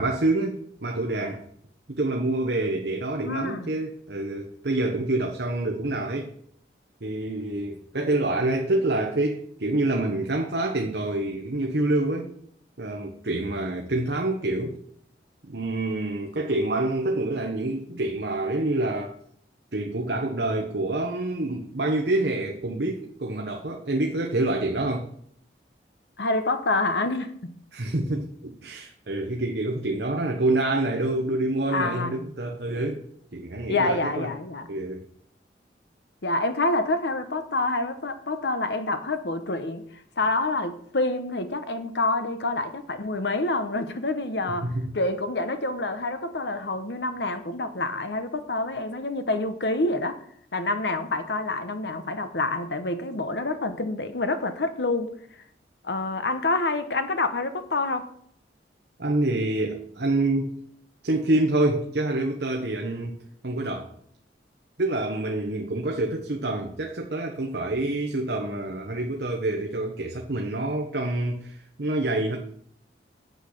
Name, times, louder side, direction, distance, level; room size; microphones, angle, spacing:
voice 1, 0.0-1.4 1.9-6.3 7.0-12.3 12.8-14.8 15.5-19.1 19.7-25.1 27.7-33.0 33.3-34.3 34.7-35.0 44.6-45.0 59.0-60.6 61.0-63.2 63.4-63.9 64.8-72.4, right 2 dB, 65° right, 1.1 m, -27 dB
voice 2, 3.2-3.7 26.2-27.6 31.7-32.2 33.7-34.7 36.2-39.8 40.2-50.2 50.5-55.1 55.8-58.1, left 2 dB, 70° left, 1.0 m, -27 dB
9.0 x 8.0 x 6.6 m
head